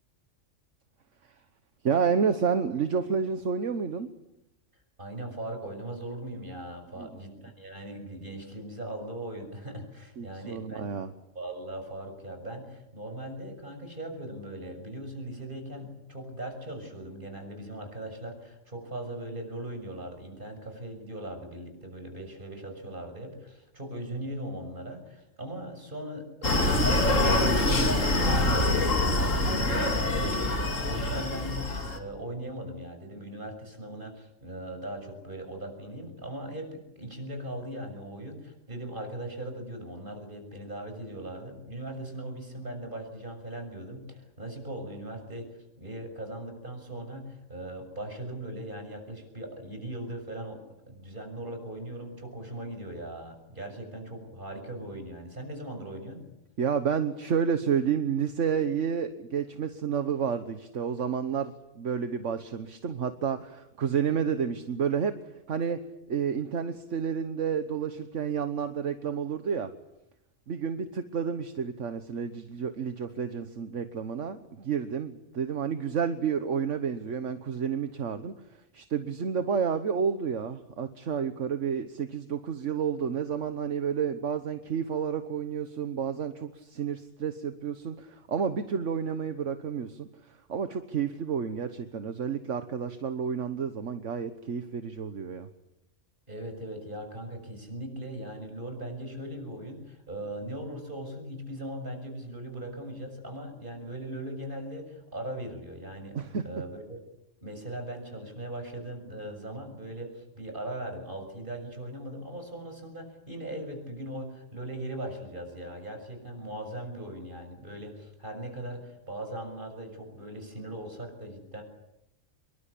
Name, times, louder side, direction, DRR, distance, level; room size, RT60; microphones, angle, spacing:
voice 1, 1.8-4.1 7.0-7.1 10.2-11.1 56.6-65.2 65.5-65.8 66.1-69.7 70.5-95.5 106.1-106.4, right 7 dB, 70° right, 9 dB, 1.5 m, -30 dB
voice 2, 4.7-10.9 11.4-50.6 50.9-56.3 96.3-106.2 106.4-107.0 107.4-121.6, right 1 dB, 40° right, 5 dB, 7.0 m, -39 dB
Screaming, 26.4-32.0, left 2 dB, 85° left, 3.3 m, -25 dB
26.0 x 23.0 x 8.6 m, 0.86 s
omnidirectional pair, 1.3 m